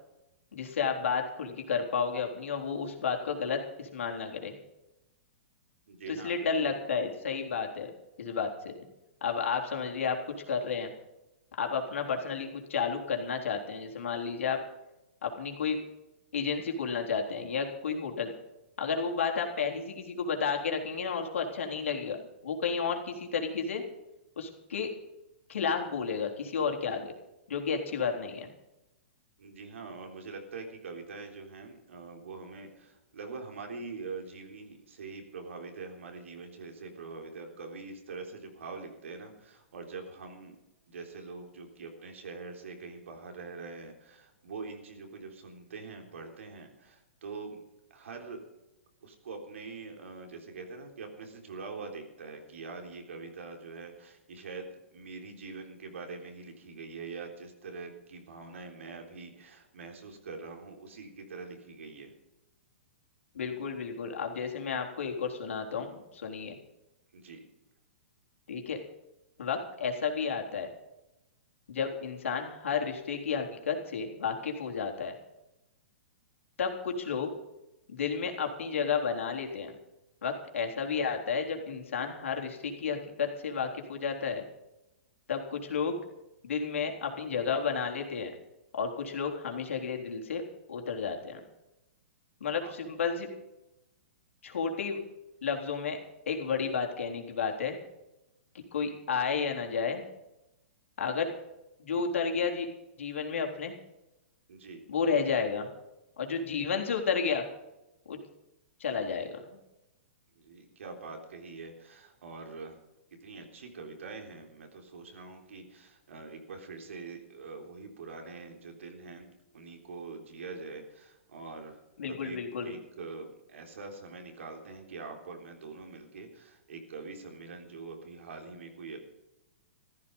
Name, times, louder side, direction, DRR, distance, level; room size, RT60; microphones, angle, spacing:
voice 1, 0.5-4.5 6.1-7.9 8.2-8.7 9.2-10.2 10.5-10.9 11.6-14.6 15.2-15.8 16.3-18.3 18.8-23.8 24.4-24.9 25.5-27.1 27.5-28.5 63.3-66.6 68.5-68.8 69.4-70.7 71.7-75.2 76.6-77.3 77.9-79.7 80.2-84.4 85.3-86.0 86.4-88.3 88.7-90.4 90.7-91.4 92.4-93.3 94.4-95.0 95.4-96.0 96.3-97.8 98.5-100.0 101.0-101.3 101.8-102.7 103.0-103.7 104.9-105.7 106.2-107.5 108.1-108.2 108.8-109.5 122.0-122.7, left 6 dB, 80° left, 2 dB, 3.5 m, -32 dB
voice 2, 5.9-6.8 29.4-40.6 40.9-47.6 47.9-48.4 49.0-62.1 67.1-67.4 92.6-92.7 104.5-104.8 110.4-112.8 113.1-121.8 122.1-122.4 122.6-129.0, right 4 dB, 80° right, 3 dB, 3.7 m, -44 dB
14.5 x 14.0 x 5.4 m, 0.93 s
hypercardioid pair, 140°, 7 cm